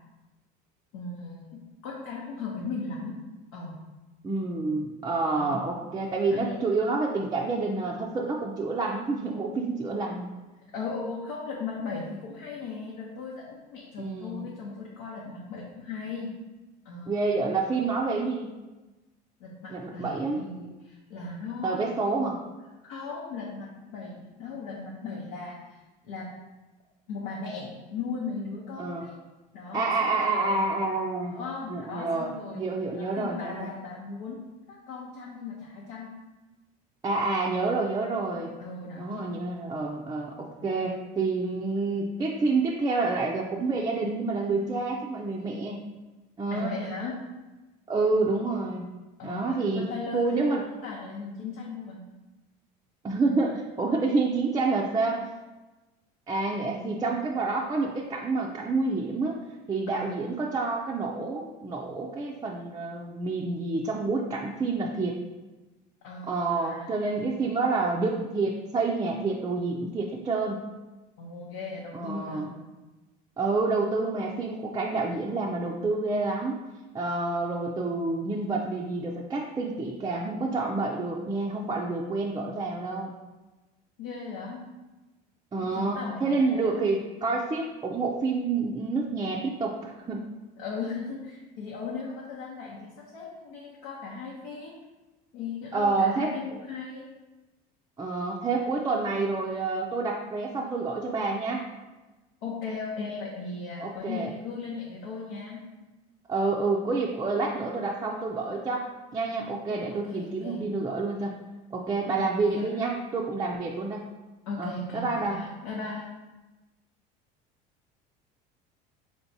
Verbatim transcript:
Có cái nó không hợp với mình lắm. Ờ. Ừm, ờ, ok, tại vì nó chủ yếu nói về tình cảm gia đình, ờ, thật sự nó cũng chữa lành, những bộ phim chữa lành. Ờ, ừ, không, Lật Mặt bảy thì cũng hay nè. Đợt tôi dẫn mẹ chồng tôi với Ừm, chồng tôi đi coi Lật Mặt bảy cũng hay. Ờ, ghê vậy, là phim nói về cái gì? Lật Mặt Lật mặt bảy bảy á, thì là tờ nó vé số hả? không, Lật Mặt bảy đâu, Lật Mặt bảy là là một bà mẹ nuôi mấy đứa con Ờ. ấy. À Đó, à xong à à rồi, à hiểu à. không? Dạ, Đó, rồi, xong rồi hiểu hiểu, ờ, nhớ rồi, nhưng nhớ bà rồi. này bà muốn các con chăm nhưng mà chả ai chăm. À à, nhớ rồi, nhớ rồi. Ờ Đúng rồi, đó. nhớ rồi. Ờ ờ ok. Thì ừm, tiếp phim tiếp theo lại lại là cũng về gia đình, nhưng mà là người cha chứ không phải người mẹ. À Ờ. vậy hả? Ừ, đúng rồi. Ờ, Đó tôi coi thì trailer tôi, nếu thấy mà cũng toàn là chiến tranh không mà. ủa tự nhiên chiến tranh là sao? À nghĩa thì trong cái vào đó có những cái cảnh mà cảnh nguy hiểm á, thì đạo Ờ. diễn có cho cái nổ nổ cái phần ờ, mìn gì trong bối cảnh phim là thiệt. Ờ, Ờ, cho à. nên cái phim đó là dựng thiệt, xây nhà thiệt, đồ gì cũng thiệt hết trơn. Ồ, ghê, đầu Ờ, tư hả? ừ, đầu tư mà, phim của các đạo diễn làm là đầu tư ghê lắm. Ờ, rồi từ nhân vật này gì đều phải casting kỹ càng, không có chọn bậy được nha, không phải là người quen gửi vào đâu. Ghê vậy. Ờ, Chứng tỏ thế nên được là thì coi ship ủng hộ phim nước nhà tiếp tục. ừ. Thì ừ, nếu mà có thời gian rảnh thì sắp xếp đi coi cả hai phim. Thì ừ, cả Ờ, hai thế phim cũng hay. ờ, thế cuối tuần này rồi ờ, tôi đặt vé xong tôi gửi cho bà nha. Ok, ok, vậy thì à, có Ok. gì thì cứ liên hệ với tôi nha. Ừ ừ, có gì ờ, lát nữa tôi đặt xong tôi gửi cho. Nha nha, ok, để tôi Ok, tìm kiếm ok. thông tin tôi gửi luôn cho. Ok, bà làm việc đi Rồi. nha, tôi cũng làm việc luôn đây. Ok, Ờ, ok, bye bye bye bà. bye. Bye bye.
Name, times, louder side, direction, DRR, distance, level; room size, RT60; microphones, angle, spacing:
voice 1, 0.9-3.1 3.5-3.8 5.3-5.6 6.3-6.6 10.7-16.3 16.8-17.2 19.4-22.1 22.8-25.6 26.0-26.3 27.1-29.2 29.5-30.6 31.3-32.6 32.9-34.4 34.7-36.1 38.6-39.2 40.3-40.7 46.5-47.1 49.2-50.4 50.8-52.0 59.9-60.2 66.0-67.0 71.2-72.5 84.0-84.6 85.6-86.7 90.6-94.7 95.3-97.1 102.4-105.6 110.0-110.6 112.5-112.8 114.5-116.1, left 4 dB, 85° left, -4 dB, 0.8 m, -37 dB
voice 2, 4.2-10.3 14.0-14.5 17.1-18.5 19.7-20.4 21.6-22.4 28.8-29.1 29.7-31.4 31.7-33.7 37.0-38.5 39.0-45.8 46.4-46.8 47.9-48.8 49.2-49.8 50.1-50.6 53.0-55.2 56.3-59.4 59.7-65.1 66.3-70.6 71.9-72.5 73.4-76.6 76.9-83.1 85.5-90.3 95.7-96.3 98.0-101.7 103.8-104.3 106.3-108.9 109.1-111.3 111.7-114.0 114.6-115.4, right 3 dB, 20° right, -2 dB, 0.4 m, -28 dB
4.6 x 3.4 x 2.7 m, 1.1 s
supercardioid pair, 105°, 20 cm